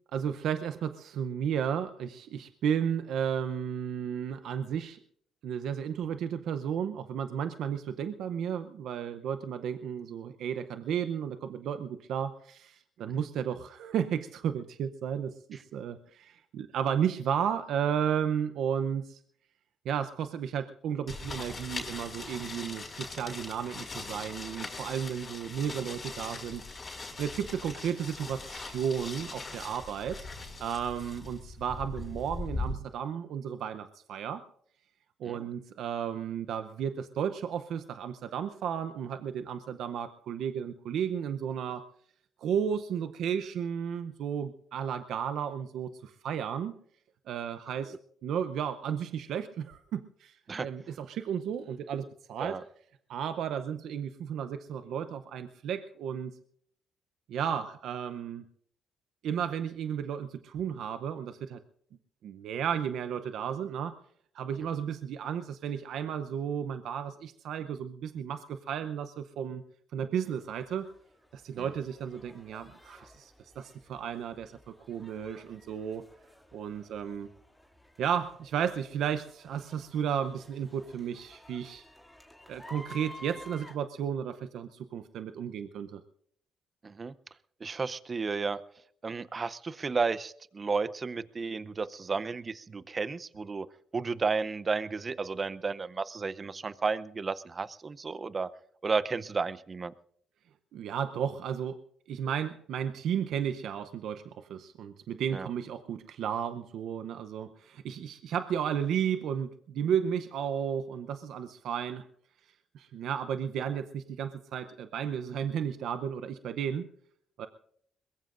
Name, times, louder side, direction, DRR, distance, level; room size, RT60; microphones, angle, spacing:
voice 1, 0.1-5.0 5.4-19.2 19.8-30.3 30.6-34.4 35.2-41.9 42.4-46.7 47.3-48.0 48.2-52.6 53.1-56.3 57.3-58.4 59.2-61.6 62.2-64.0 64.3-69.6 69.9-70.9 71.3-76.1 76.5-77.3 78.0-81.8 82.5-86.0 100.7-101.8 102.1-112.0 112.7-116.9 117.4-117.5, right 8 dB, 75° right, 10 dB, 0.7 m, -33 dB
sound 1, 21.1-32.7, left 3 dB, 35° left, 4.7 m, -40 dB
sound 2, 70.3-83.7, left 1 dB, 5° left, 2.5 m, -53 dB
voice 2, 86.8-87.1 87.6-88.6 89.0-93.7 93.9-98.5 98.8-99.9 105.3-105.5, right 4 dB, 35° right, 16 dB, 0.6 m, -32 dB
22.0 x 21.5 x 2.5 m, 0.65 s
cardioid pair, 90°, 0 cm